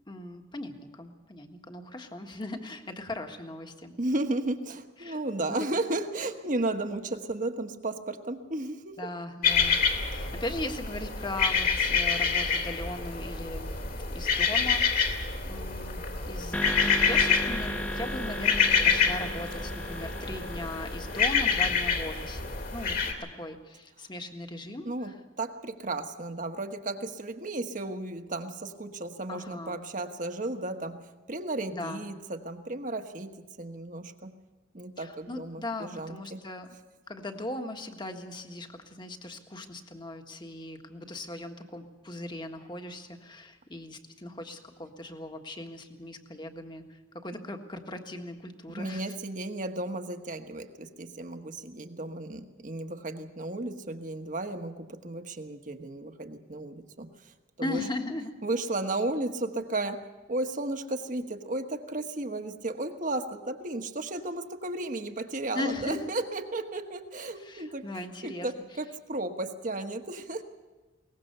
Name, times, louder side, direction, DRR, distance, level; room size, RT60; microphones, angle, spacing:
voice 1, 0.1-3.9 5.0-5.2 5.5-5.7 9.0-9.8 10.1-13.7 14.1-15.2 15.4-22.9 23.2-25.1 29.3-29.8 31.7-32.0 35.0-36.7 37.1-49.1 57.6-58.3 65.5-66.0 67.4-68.5, left 2 dB, 25° left, 5 dB, 1.6 m, -38 dB
voice 2, 4.0-9.1 24.8-34.3 34.7-36.4 48.7-57.8 58.4-70.4, right 2 dB, 40° right, 6 dB, 1.3 m, -34 dB
sound 1, 9.4-23.1, left 6 dB, 50° left, 2.6 m, -27 dB
sound 2, 16.5-22.9, equal, 10° left, 0.9 m, -36 dB
22.0 x 19.5 x 6.7 m, 1.2 s
head